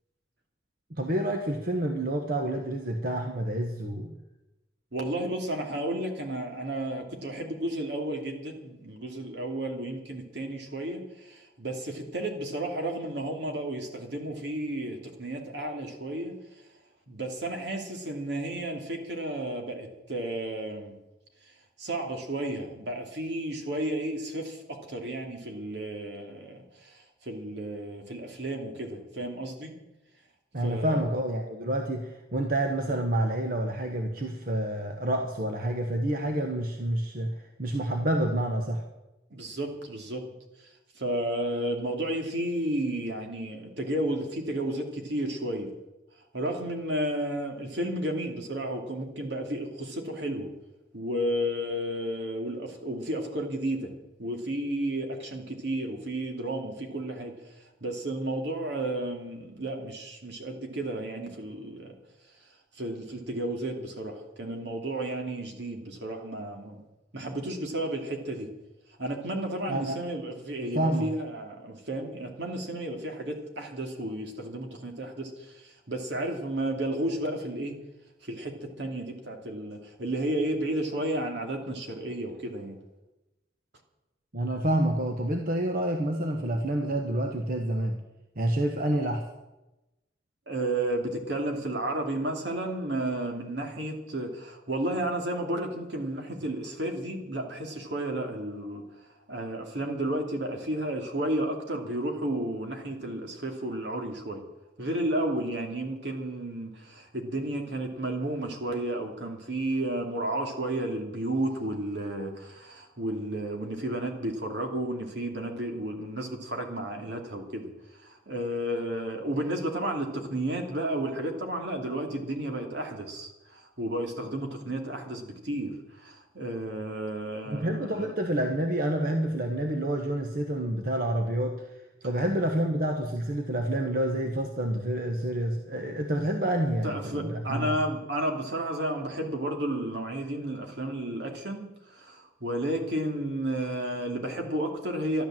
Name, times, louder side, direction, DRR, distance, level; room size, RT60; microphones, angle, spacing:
voice 1, 0.9-4.1 30.5-37.3 37.6-38.8 69.7-70.0 70.7-71.1 84.3-88.0 88.4-89.2 127.5-131.7 132.0-137.7, right 1 dB, 50° right, 3 dB, 1.2 m, -28 dB
voice 2, 4.9-16.7 17.1-20.9 21.4-29.7 30.6-31.0 39.3-40.2 40.6-45.7 46.3-50.5 50.9-53.9 54.2-61.9 62.4-66.8 67.1-68.5 69.0-77.8 78.2-82.8 90.5-104.4 104.8-128.1 136.8-145.2, right 1 dB, 70° right, 3 dB, 2.6 m, -32 dB
12.5 x 11.5 x 7.6 m, 1.0 s
head